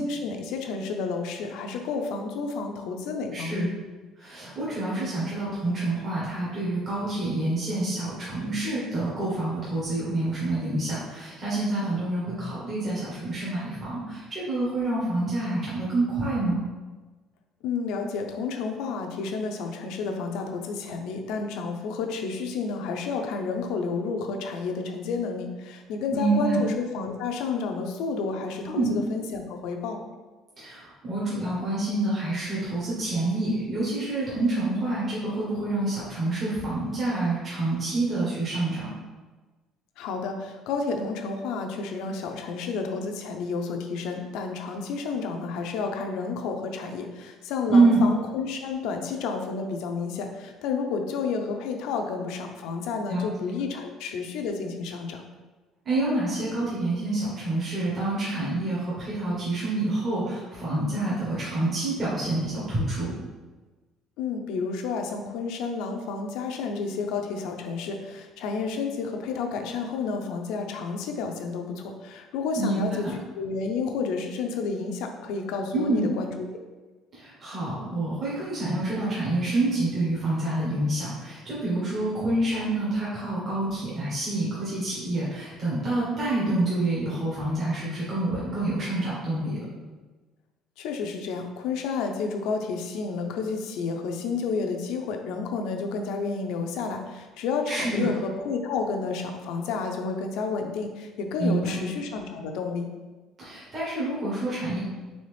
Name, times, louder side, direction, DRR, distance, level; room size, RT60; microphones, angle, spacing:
voice 1, 0.0-3.7 17.6-30.0 40.0-55.2 64.2-73.1 73.4-76.3 90.8-102.9, left 4 dB, 75° left, 4 dB, 0.5 m, -30 dB
voice 2, 3.3-3.7 4.2-16.6 26.1-26.6 28.7-28.9 30.6-38.9 47.7-48.0 53.1-53.3 55.8-63.1 72.5-73.1 75.7-76.0 77.1-89.6 97.7-98.1 101.4-101.8 103.4-104.8, right 2 dB, 30° right, -9 dB, 1.2 m, -27 dB
4.1 x 3.4 x 3.3 m, 1.3 s
cardioid pair, 165°, 0 cm